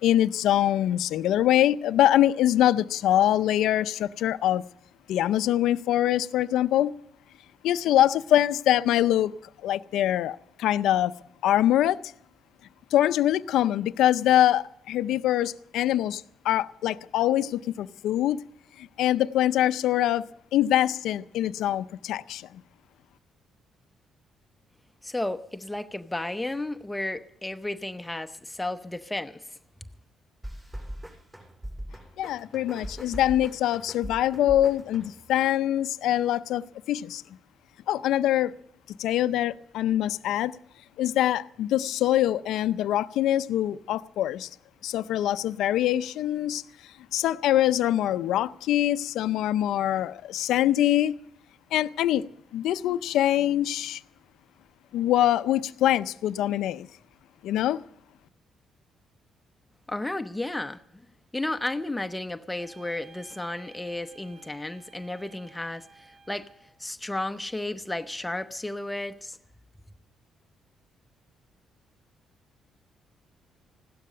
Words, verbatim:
in its own singular way. But I mean, it's not the tall layer structure of the Amazon rainforest, for example. You see lots of plants that might look like they're kind of armored. Thorns are really common because the herbivorous animals are like always looking for food, and the plants are sort of invested in its own protection. So it's like a biome where everything has self defense. Yeah, pretty much. It's that mix of survival and defense and lots of efficiency. Oh, another detail that I must add is that the soil and the rockiness will, of course, suffer lots of variations. Some areas are more rocky, some are more sandy. And I mean, this will change what, which plants will dominate, you know? All right, yeah. You know, I'm imagining a place where the sun is intense and everything has like strong shapes, like sharp silhouettes.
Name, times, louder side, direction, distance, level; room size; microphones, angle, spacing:
voice 1, 0.0-4.6 5.1-6.9 7.6-9.3 9.6-11.1 11.4-12.0 12.9-18.4 18.8-20.2 20.5-22.5 32.2-37.2 37.9-38.5 39.0-40.5 41.0-44.5 44.8-46.6 47.1-51.1 51.7-52.2 52.5-54.0 54.9-56.9 57.4-57.8, left 12 dB, 85° left, 0.5 m, -24 dB
voice 2, 25.0-29.4 59.9-60.8 61.3-66.5 66.8-69.4, left 2 dB, 10° left, 0.7 m, -33 dB
sound 1, 30.4-35.4, equal, 25° right, 7.4 m, -41 dB
sound 2, 62.6-66.8, right 5 dB, 90° right, 2.3 m, -54 dB
16.0 x 12.5 x 6.7 m
cardioid pair, 90°, 0 cm